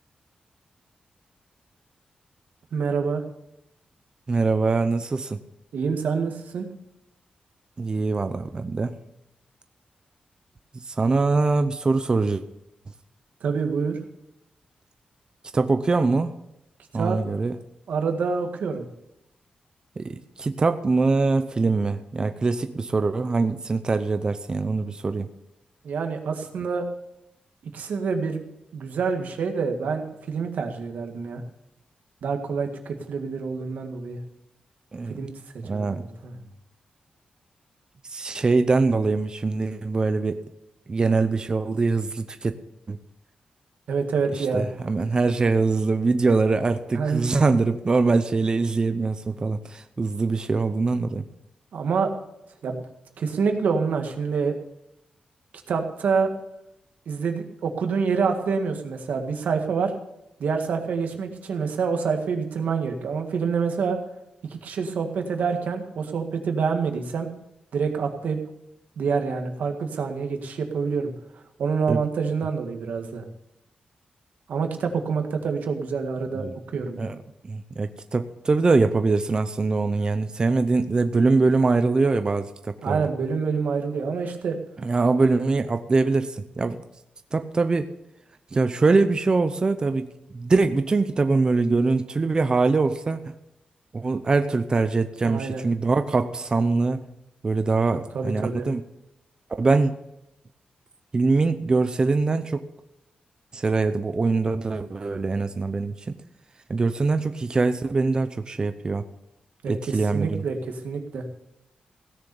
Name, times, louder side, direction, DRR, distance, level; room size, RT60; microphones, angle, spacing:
voice 1, 2.7-3.2 5.7-6.6 13.4-14.0 16.9-17.2 17.9-18.8 25.8-26.8 27.7-28.4 28.7-31.4 32.2-34.2 35.2-35.3 35.7-36.4 43.9-44.7 46.9-47.2 51.7-52.1 52.6-52.8 53.2-54.6 55.7-56.3 57.1-59.9 60.4-64.0 64.5-67.3 67.7-68.4 69.0-73.2 74.5-76.4 76.7-77.0 82.8-84.6 95.2-95.6 98.1-98.7 109.6-111.2, right 5 dB, 90° right, 5 dB, 1.8 m, -27 dB
voice 2, 4.3-5.4 7.8-9.0 10.9-12.4 15.5-16.3 16.9-17.5 20.0-25.3 34.9-35.2 35.6-36.0 38.0-40.4 40.9-42.5 42.9-43.0 44.3-51.2 71.9-72.0 76.3-76.5 77.0-77.2 77.4-83.0 84.8-86.8 87.3-87.9 88.5-90.1 90.3-93.3 93.9-97.0 97.4-98.8 99.6-99.9 101.1-102.6 103.5-106.1 106.7-109.0 109.7-110.4, right 3 dB, 30° right, 9 dB, 0.7 m, -23 dB
16.5 x 6.9 x 7.0 m, 0.85 s
wide cardioid pair, 135°, 3 cm